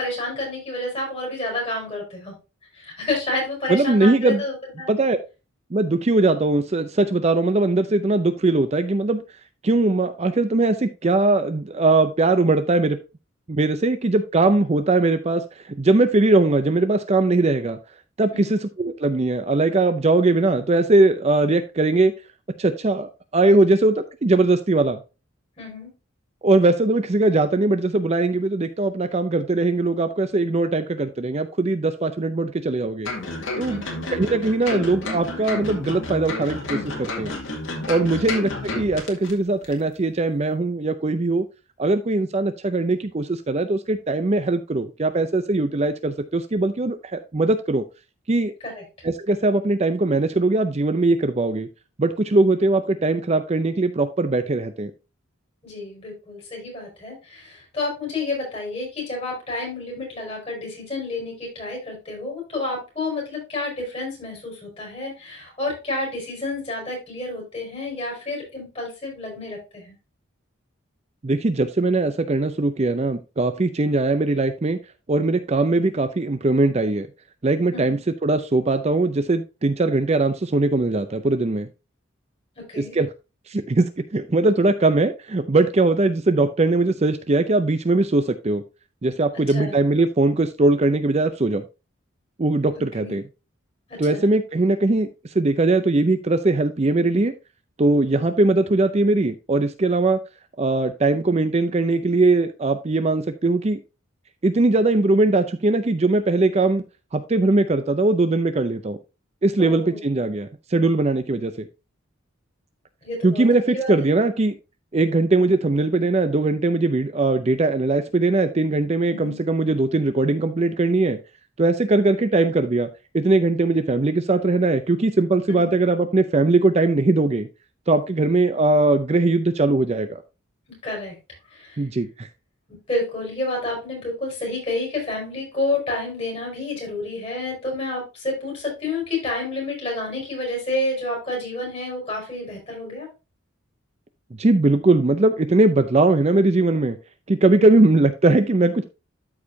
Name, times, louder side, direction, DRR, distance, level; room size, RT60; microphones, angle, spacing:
voice 1, 0.0-2.4 2.7-4.9 18.3-18.6 25.6-25.9 33.7-34.0 38.1-38.3 48.6-48.8 55.6-69.9 77.7-78.0 82.6-82.9 89.5-89.8 93.0-93.2 93.9-94.3 109.6-110.0 113.0-113.9 119.1-119.4 125.5-125.7 130.7-131.1 131.5-131.8 132.7-143.1 147.6-147.8, left 2 dB, 30° left, 0 dB, 5.1 m, -29 dB
voice 2, 3.7-4.4 4.9-5.2 5.7-9.2 9.6-13.0 13.5-17.8 18.2-22.1 22.6-25.0 26.4-33.1 33.6-33.8 34.1-37.3 37.9-41.4 41.8-47.8 48.3-48.5 49.0-51.7 52.0-54.9 71.2-74.8 75.1-77.1 77.4-81.7 82.8-83.1 83.5-88.6 89.0-91.6 92.4-93.2 94.0-95.1 95.3-97.3 97.8-100.2 100.6-103.8 104.4-106.8 107.1-109.0 109.4-111.7 113.2-114.5 114.9-121.2 121.6-122.9 123.1-127.5 127.9-130.2 131.8-132.3 144.4-147.0 147.3-148.8, right 2 dB, 30° right, 9 dB, 0.5 m, -20 dB
sound 1, 33.0-39.3 39.6-39.8, left 2 dB, 65° left, 2.2 m, -30 dB
13.0 x 4.8 x 2.7 m, 0.29 s
head